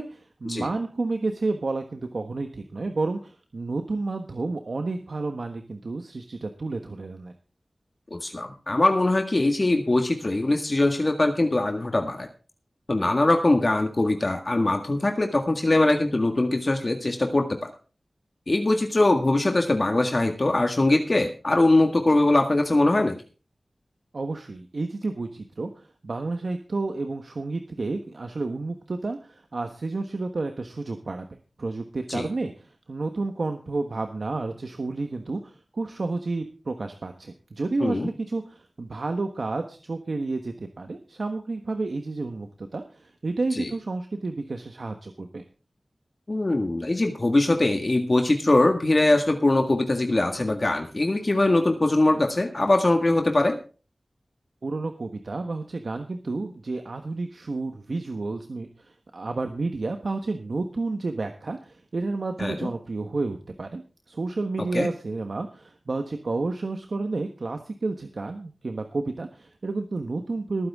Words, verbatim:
জি। মান কমে গেছে বলা কিন্তু কখনোই ঠিক নয়। বরং নতুন মাধ্যম অনেক ভালো মানের কিন্তু সৃষ্টিটা তুলে ধরে আনে। বুঝলাম। আমার মনে হয় কি এই যে এই বৈচিত্র্য এগুলি সৃজনশীলতার কিন্তু আগ্রহটা বাড়ায়। তো নানা রকম গান, কবিতা আর মাধ্যম থাকলে তখন ছেলেমেয়েরা কিন্তু নতুন কিছু আসলে চেষ্টা করতে পারে। এই বৈচিত্র্য ভবিষ্যতে আসলে বাংলা সাহিত্য আর সঙ্গীতকে আরো উন্মুক্ত করবে বলে আপনার কাছে মনে হয় নাকি? অবশ্যই এই যে, যে বৈচিত্র্য বাংলা সাহিত্য এবং সঙ্গীতকে আসলে উন্মুক্ততা আর সৃজনশীলতার একটা সুযোগ বাড়াবে। প্রযুক্তির জি। কারণে নতুন কণ্ঠ, ভাবনা আর হচ্ছে শৈলী কিন্তু খুব সহজেই প্রকাশ পাচ্ছে। যদিও হুম। আসলে কিছু ভালো কাজ চোখ এড়িয়ে যেতে পারে, সামগ্রিকভাবে এই যে, যে উন্মুক্ততা এটাই জি। কিন্তু সংস্কৃতির বিকাশে সাহায্য করবে। হুম, এই যে ভবিষ্যতে এই বৈচিত্র্যর ভিড়ে আসলে পুরোনো কবিতা যেগুলো আছে বা গান, এগুলি কিভাবে নতুন প্রজন্মর কাছে আবার জনপ্রিয় হতে পারে? পুরোনো কবিতা বা হচ্ছে গান কিন্তু যে আধুনিক সুর, ভিজুয়ালস, আবার মিডিয়া বা হচ্ছে নতুন যে ব্যাখ্যা এটার মাধ্যমে হ্যাঁ। জনপ্রিয় হয়ে উঠতে পারে। সোশ্যাল মিডিয়া, ওকে। সিনেমা বা হচ্ছে কভার সংস্করণে ক্লাসিক্যাল যে গান কিংবা কবিতা এটা কিন্তু নতুন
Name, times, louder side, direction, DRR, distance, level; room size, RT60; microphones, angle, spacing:
voice 1, 0.0-7.3 24.1-45.4 54.6-63.8 64.1-70.7, right 3 dB, 75° right, 6 dB, 1.3 m, -31 dB
voice 2, 8.1-12.3 12.9-17.7 18.5-23.2 32.1-32.3 37.8-38.1 43.6-43.7 46.3-53.6 62.4-62.7 64.7-64.9, left 2 dB, 45° left, 4 dB, 1.8 m, -22 dB
20.0 x 9.4 x 3.6 m, 0.37 s
wide cardioid pair, 55°, 0 cm